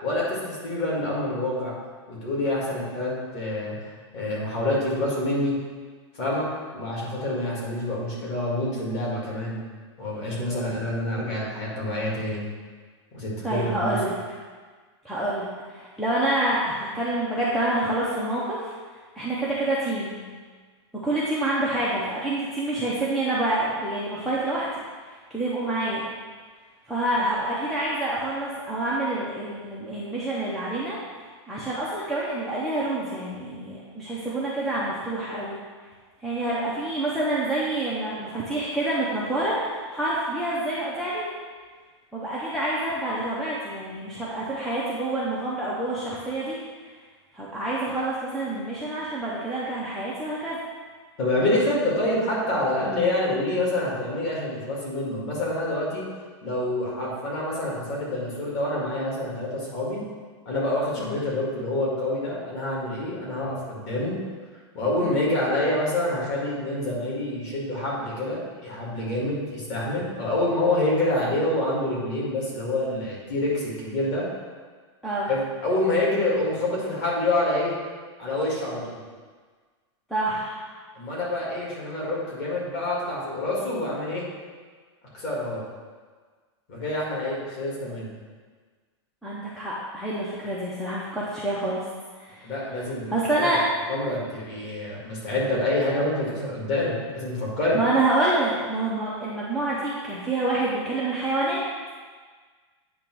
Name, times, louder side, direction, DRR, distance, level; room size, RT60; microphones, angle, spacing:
voice 1, 0.0-1.7 2.1-3.8 4.1-5.5 6.1-9.6 10.0-12.4 13.1-14.0 51.2-56.0 56.4-60.0 60.5-64.2 64.7-74.2 75.3-77.7 78.2-79.0 80.9-84.3 85.1-85.6 86.7-88.1 92.4-93.5 93.9-97.8, left 1 dB, 30° left, -5 dB, 2.0 m, -27 dB
voice 2, 13.4-14.1 15.0-18.7 19.2-20.2 21.0-24.7 25.3-26.1 26.9-31.0 31.5-35.6 36.2-41.3 42.1-46.6 47.3-50.6 61.0-61.2 65.0-65.2 75.0-75.3 80.1-80.7 89.2-91.8 92.2-92.5 93.1-93.6 97.7-101.6, right 2 dB, ahead, -9 dB, 0.6 m, -27 dB
8.7 x 3.0 x 6.0 m, 1.5 s
supercardioid pair, 175°, 15 cm